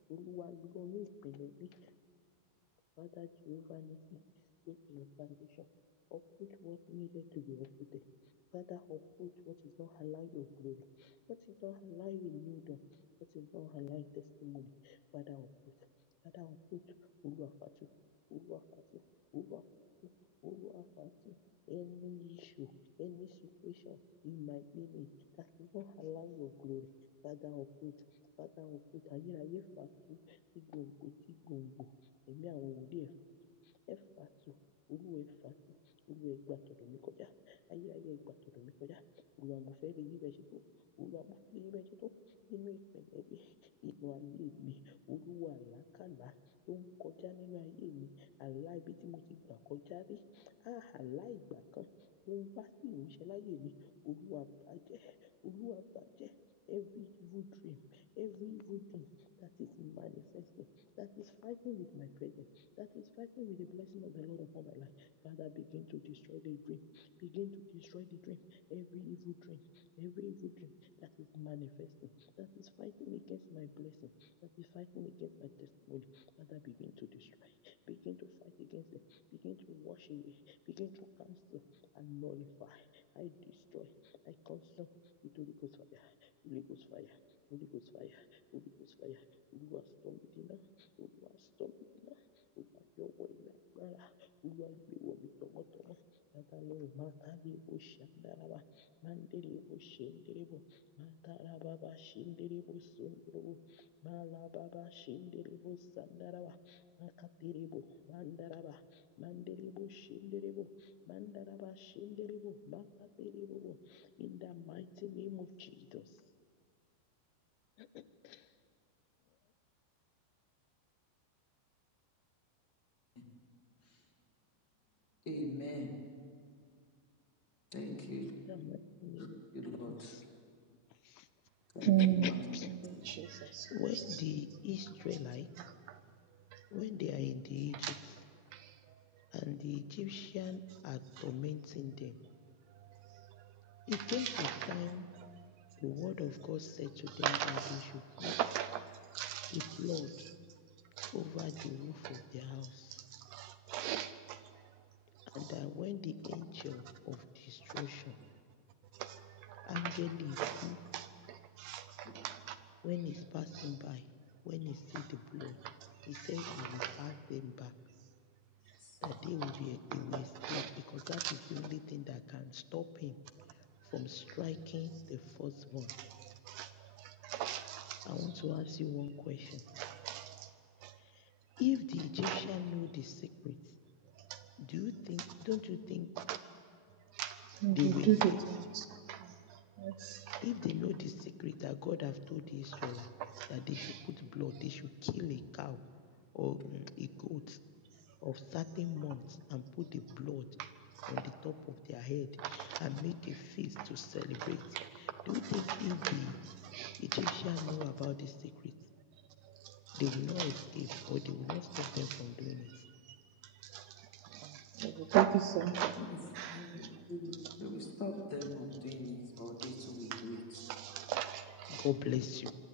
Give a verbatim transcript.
Olúwa gbé orí ìpìlẹ̀ weak. Father Jehovah Nissi, stay in your foundation. Uproot what needed to be uprooted. Father, uproot what is not allowing your glory, what is not allowing your new dawn, what is not allowing testimony. Father, uproot. Father, uproot. Olúwa fàtu, Olúwa fàtu, Olúwa fàtu, Olúwa fàtu. Any issue, any situation in my image that is not allowing your glory, Father, uproot. Father, uproot. Ayérayé fàtu, tí gbòǹgbò, tí gbòǹgbò. Ẹ̀mí àwọn wòlíì ẹ fàtu, ẹ fàtu. Olúwa ẹ fàtu, Olúwa ẹ gbà tọ̀dọ̀ mi kọjá. Ayérayé ẹ gbà tọ̀dọ̀ mi kọjá. Olúwa mo fẹ́ rí yín bẹ́ẹ̀ ṣe tó. Olúwa mo fẹ́ rí yín bẹ́ẹ̀ ṣe tó. Nínú ìpìlẹ̀ mi, nínú ayé mi, Olúwa àlákàlà tó ń kọjá nínú ayé mi, àlá ibi tí mo ti gbà kọjá rí, ah, àlá ìgbà kan ó wá sí ìmúṣẹ láyé mi. Olúwa bàjẹ́, Olúwa bàjẹ́. Every evil dream, every evil thing that is manifesting, that is fighting with my presence, that is fighting with the blessing of the Lord upon my life, Father, begin to destroy the dream. Begin to destroy the dream. Every evil dream, every evil dream that is manifesting, that is fighting against my blessing, that is fighting against my testimony, Father, begin to destroy. Begin to fight against it. Begin to wash away. Begin to cancel and nullify. I destroy. I consume with Holy Ghost fire. Holy Ghost fire. Holy Ghost fire. Holy Ghost fire. Olúwa storm ìdínà. Olúwa storm ìdínà. Olúwa yọwọ́ ilẹ̀ agbára. Olúwa gbé wọ̀ mí tọmọtọmọ. Father Lord, Makali bo shandaraba. Mandele bo shenderebo. Makaraba ba shenderebo sondrobo. Malababa shenderebo sandaraba. Makaterebo mandaraba. Manderebo shenderebo. Mandaraba shenderebo. Makaterebo. In the mighty name of Jesus. Amen. Thank you. Thank you, Lord. Thank you, Jesus. When the Israelites, when they are in the Egypt, and the Egyptians are tormenting them, it came a time the word of God said to them that they should put the blood over the roof of their house. And that when the angel of destruction, angel when he's passing by, when he sees the blood, he says he will pass them back. That they will be they will escape, because that is the only thing that can stop him from striking the firstborn. I want to ask you one question. If the Egyptian knew the secret, do you think, don't you think they will do it? Yes. If they know the secret that God have told the Israelites that they should put blood, they should kill a cow or a goat of certain months and put the blood on the top of their head and make a feast to celebrate. Do you think if the Egyptians know about the secret, they will not escape or they will not stop them from doing it? Thank you, sir. They will stop them from doing it, or they too will do it. God bless you.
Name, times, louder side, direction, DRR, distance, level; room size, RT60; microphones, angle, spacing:
voice 1, 0.1-1.7 3.0-4.2 4.7-5.5 6.1-8.0 8.5-12.8 13.3-15.5 16.3-16.8 17.2-17.9 18.3-19.0 19.3-19.6 20.0-20.1 20.4-21.4 21.7-22.7 23.0-23.4 23.6-24.0 24.2-25.1 25.4-26.9 27.2-27.9 28.4-31.9 32.3-33.1 33.9-34.6 34.9-35.5 36.1-39.0 39.4-40.6 41.0-42.1 42.5-43.5 43.8-46.3 46.7-48.1 48.4-51.9 52.3-55.2 55.4-56.3 56.7-59.1 59.4-60.7 61.0-62.5 62.8-68.4 68.7-69.6 70.0-70.7 71.0-71.9 72.4-73.9 74.6-77.3 77.6-78.3 78.6-79.0 79.3-80.9 81.2-81.6 82.0-83.9 84.3-84.9 85.2-87.2 87.5-88.2 88.5-89.2 89.5-90.6 91.0-91.1 91.4-91.7 92.0-92.1 92.6-92.7 93.0-96.0 96.3-100.6 101.0-116.1 117.8-118.5 128.5-129.4 129.9-130.2 131.0-131.3 131.8-132.7 133.4-135.5 136.7-137.9 139.3-142.2 143.9-145.1 145.8-147.9 148.2-148.3 149.5-150.3 151.1-153.0 155.3-158.2 159.7-160.8 162.8-164.0 164.4-165.6 166.1-167.7 169.0-173.2 173.8-175.9 178.1-179.6 181.1-181.2 181.6-183.6 184.6-186.1 187.7-188.4 190.4-193.1 193.5-195.8 196.3-197.6 198.2-200.5 201.1-204.6 205.0-206.3 207.0-208.7 209.9-212.8 221.7-222.5, left 11 dB, 85° left, 13 dB, 3.2 m, -43 dB
voice 2, 125.3-125.9 127.7-128.2 129.2-129.3 129.5-130.2 131.7-132.5 162.0-162.2 168.6-169.0 215.9-216.1 216.5-220.6, left 1 dB, 30° left, 2 dB, 2.6 m, -43 dB
voice 3, 131.9-132.3 132.7-134.2 135.6-136.0 136.5-136.7 137.8-138.0 138.5-139.0 141.2-141.3 143.0-143.4 144.1-144.8 147.1-147.9 148.2-148.9 149.1-150.0 151.0-151.1 151.6-151.7 152.0-152.2 152.9-154.6 155.3-155.6 158.9-160.0 160.4-162.6 163.5-163.7 164.9-165.1 165.4-165.7 166.0-167.2 169.0-169.5 170.1-170.7 171.2-171.3 176.0-178.3 179.8-180.5 180.8-181.0 182.2-182.4 184.2-184.5 186.2-186.4 187.1-190.4 192.8-194.0 201.0-201.1 202.4-202.8 203.8-203.9 204.4-204.9 205.2-205.3 205.5-205.8 206.0-206.1 206.6-207.3 207.7-207.8 209.4-210.0 210.4-211.1 211.7-212.2 212.7-212.8 213.0-213.2 213.4-216.0 216.4-216.6 219.6-220.2 220.5-221.9, right 12 dB, 75° right, 12 dB, 2.6 m, -38 dB
25.5 x 23.5 x 9.1 m, 2.1 s
omnidirectional pair, 5.1 m